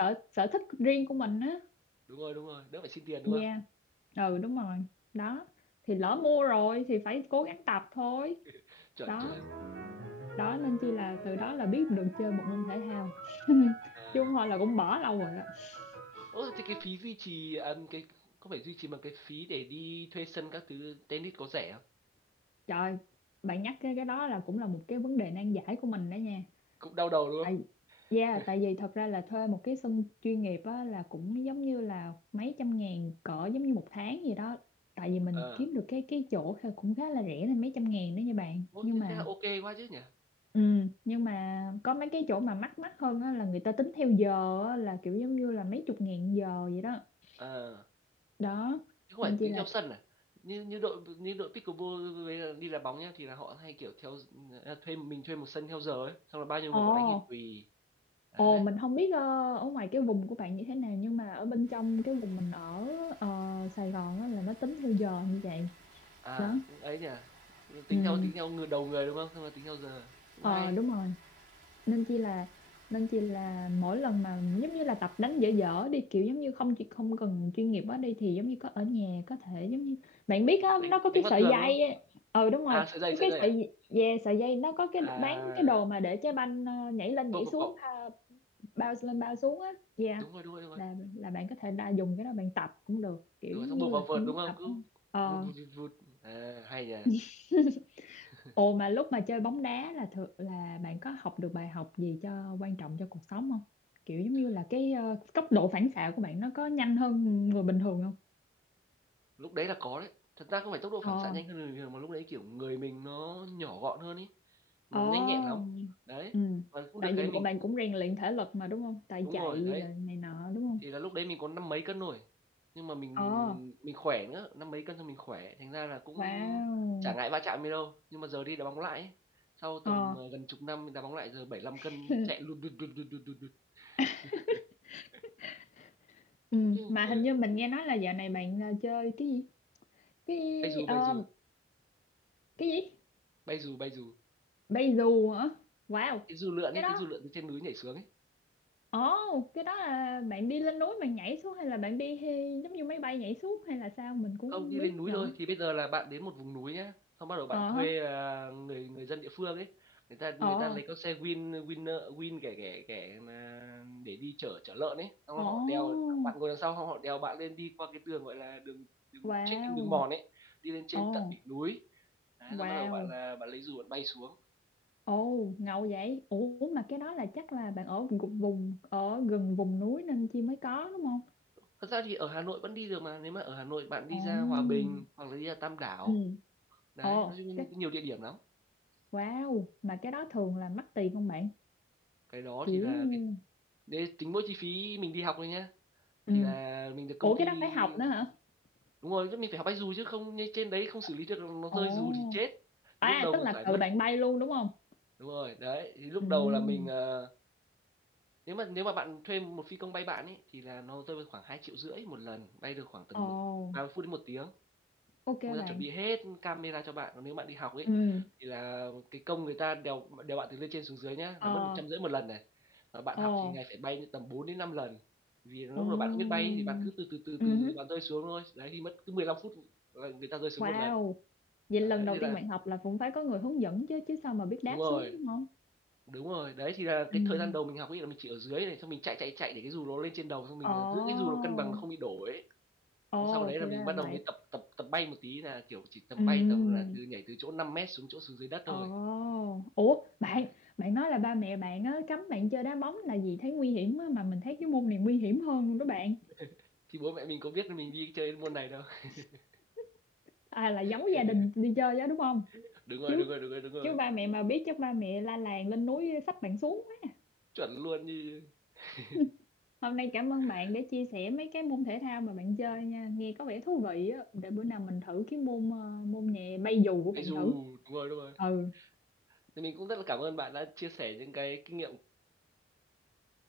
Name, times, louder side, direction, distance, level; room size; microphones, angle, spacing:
voice 1, 0.0-1.6 3.3-3.6 4.2-4.9 5.1-5.5 5.9-8.4 9.1-9.4 10.4-13.8 14.1-15.8 16.2-16.3 22.7-23.0 23.4-26.4 27.4-27.6 28.1-34.6 35.0-39.3 40.5-47.0 48.4-48.8 49.2-49.6 56.7-57.2 58.4-65.7 66.4-66.6 67.9-68.3 70.4-71.2 71.9-72.5 72.9-81.9 82.3-82.8 83.2-88.1 88.8-90.3 90.8-94.3 94.6-94.8 95.1-95.5 97.1-98.3 98.6-103.6 104.1-108.1 111.0-111.4 114.9-115.9 116.3-116.7 117.0-120.8 123.2-123.6 126.2-127.2 129.9-130.2 131.8-132.3 134.0-134.6 134.9-135.1 135.4-135.9 136.5-139.4 140.3-141.2 142.6-142.9 144.7-145.6 145.9-146.2 146.8-147.0 148.9-155.3 157.5-157.9 160.4-160.8 165.4-166.3 169.2-170.0 170.9-171.3 172.5-173.1 175.1-181.2 184.1-185.0 186.0-186.4 187.0-187.7 189.1-191.5 192.6-193.4 196.3-196.6 197.2-198.3 201.7-202.4 203.0-204.7 206.2-206.9 213.1-213.8 215.3-215.8 217.8-218.3 221.4-221.8 223.2-223.6 225.8-226.9 227.4-227.7 230.6-231.1 231.7-235.4 237.1-237.6 240.6-241.8 243.1-244.2 246.2-247.0 248.7-250.5 250.8-256.2 259.1-259.2 259.8-259.9 260.5-262.4 263.1-263.3 263.8-267.1 269.1-269.3 269.8-277.5 278.4-278.7, left 4 dB, 40° left, 0.3 m, -32 dB
voice 2, 2.1-3.4 8.7-9.5 14.0-14.3 16.3-18.1 18.4-21.8 26.8-27.5 28.4-28.5 35.3-35.6 38.7-40.1 47.4-47.8 49.1-50.0 50.4-57.6 58.3-58.6 66.2-67.3 67.7-70.1 70.4-70.7 80.8-81.7 82.7-83.5 85.0-85.8 87.3-87.7 90.2-90.8 93.5-94.8 95.3-97.1 98.2-98.5 109.4-110.1 110.4-114.3 114.9-115.6 116.1-116.3 116.7-117.6 119.2-119.9 120.8-122.2 122.8-126.6 127.0-129.1 129.6-133.5 133.8-134.0 136.7-137.2 140.6-141.2 143.5-144.1 146.3-148.0 154.5-156.9 157.2-168.9 169.1-171.1 171.5-171.8 172.4-174.3 181.8-186.1 187.0-188.4 192.3-193.1 193.9-195.7 196.3-198.1 199.0-202.5 203.0-203.8 205.2-207.3 208.5-213.3 213.7-214.5 215.5-217.9 218.4-222.4 222.7-225.0 225.4-229.7 229.9-231.0 231.8-232.4 234.7-235.1 236.1-242.4 243.2-248.9 256.4-256.5 256.9-259.2 260.8-261.3 262.5-264.0 267.5-268.5 268.8-269.2 270.4-270.7 277.1-278.4 278.7-278.8 279.6-282.0, right 2 dB, 15° right, 0.5 m, -39 dB
sound 1, 9.2-16.8, right 2 dB, 70° right, 2.5 m, -44 dB
Water, 61.6-75.8, right 2 dB, 45° right, 2.4 m, -58 dB
6.6 x 3.2 x 5.2 m
head